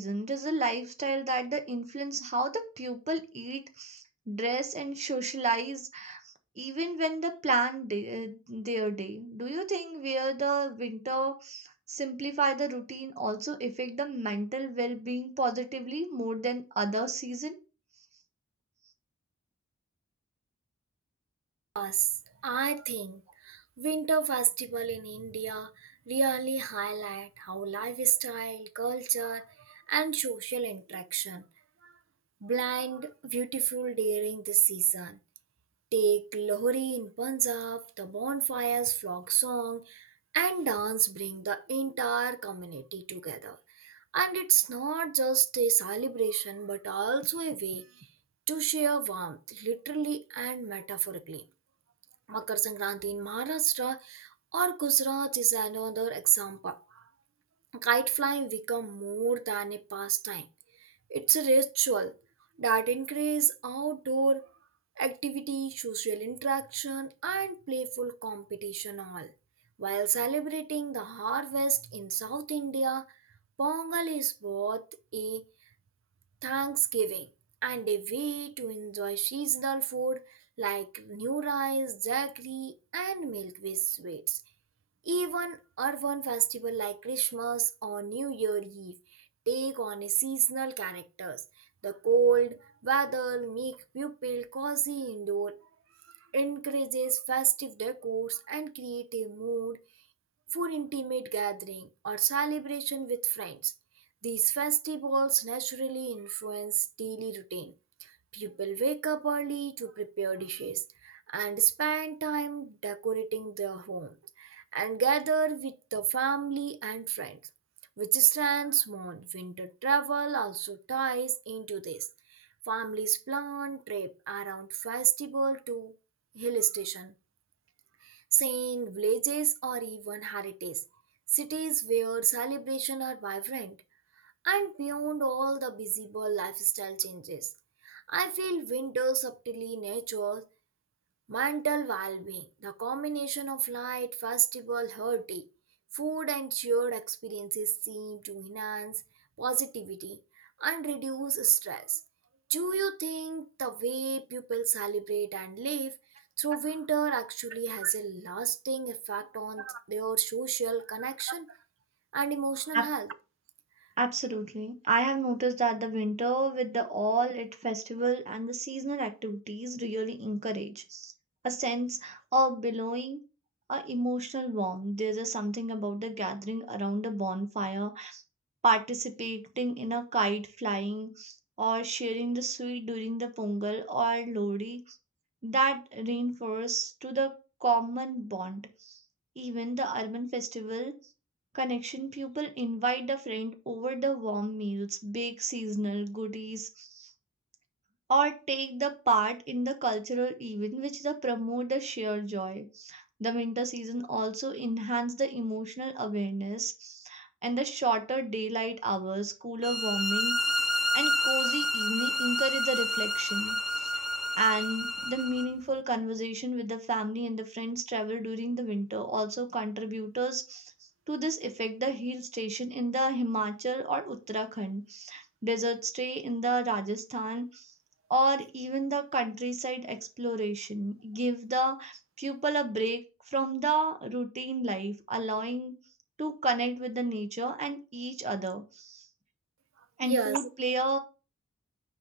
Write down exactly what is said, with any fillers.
It is a lifestyle that the influence how the people eat, dress, and socialize even when the plan day, their day. Do you think where the winter simplify the routine also affect the mental well-being positively more than other season? Us, I think Winter Festival in India really highlight how lifestyle, culture, and social interaction blend beautiful during this season. Take Lohri in Punjab, the bonfires, folk song, and dance bring the entire community together. And it's not just a celebration but also a way to share warmth, literally and metaphorically. Makar Sankranti in Maharashtra or Gujarat is another example. Kite flying become more than a pastime. It's a ritual that encourages outdoor activity, social interaction, and playful competition all. While celebrating the harvest in South India, Pongal is both a Thanksgiving and a way to enjoy seasonal food like new rice, jaggery, and milk-based sweets. Even urban festivals like Christmas or New Year Eve take on a seasonal characters. The cold weather make people cozy indoor, encourages festive decors, and create a mood for intimate gathering or celebration with friends. These festivals naturally influence daily routine. People wake up early to prepare dishes and spend time decorating their homes and gather with the family and friends, which strengthens bond. Winter travel also ties into this. Families plan trip around festival to hill station, saying villages or even heritage cities where celebrations are vibrant. And beyond all the visible lifestyle changes, I feel winter subtly nurtures mental well-being. The combination of light, festival, hearty food, and shared experiences seem to enhance positivity and reduce stress. Do you think the way people celebrate and live through winter actually has a lasting effect on their social connection and emotional health? Absolutely. I have noticed that the winter, with the all its festival and the seasonal activities, really encourage a sense of belonging, a emotional warmth. There's a something about the gathering around the bonfire, participating in a kite flying, or sharing the sweet during the Pongal or Lodi that reinforce to the common bond. Even the urban festival connection people invite a friend over the warm meals, bake seasonal goodies, or take the part in the cultural event which the promote the shared joy. The winter season also enhance the emotional awareness and the shorter daylight hours, cooler warming, and cozy evening encourage the reflection and the meaningful conversation with the family and the friends travel during the winter also contributors to this effect. The hill station in the Himachal or Uttarakhand, desert stay in the Rajasthan, or even the countryside exploration give the pupil a break from the routine life, allowing to connect with the nature and each other. And Yes, food play a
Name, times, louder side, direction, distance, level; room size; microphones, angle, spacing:
voice 1, 0.0-17.6 162.7-162.8 164.0-171.1 171.4-173.2 173.7-178.2 178.6-184.8 185.4-187.3 187.6-189.0 189.4-190.9 191.5-197.1 198.1-210.5 210.9-213.9 214.4-220.7 221.1-227.7 228.1-233.0 233.3-235.7 236.2-239.0 240.0-241.0, right 2 dB, 35° right, 1.1 m, -31 dB
voice 2, 21.7-22.1 22.4-31.5 32.4-35.2 35.9-40.1 40.3-48.0 48.5-51.4 52.3-57.0 57.8-60.5 61.1-62.1 62.6-64.4 65.0-69.3 69.8-73.0 73.6-74.8 75.1-75.4 76.4-77.3 77.6-80.2 80.6-84.4 85.1-88.9 89.5-91.4 91.8-95.5 96.3-99.8 100.5-103.7 104.2-107.7 108.3-117.4 118.0-122.0 122.7-125.9 126.3-127.1 128.3-130.8 131.3-133.8 134.4-137.5 137.8-140.4 141.3-145.4 145.9-149.0 149.4-150.2 150.6-152.0 152.5-155.9 156.4-161.5 162.1-163.1 240.0-240.4, right 7 dB, 75° right, 0.6 m, -30 dB
sound 1, 209.6-215.5, left 1 dB, ahead, 0.4 m, -29 dB
6.2 x 4.6 x 5.3 m
head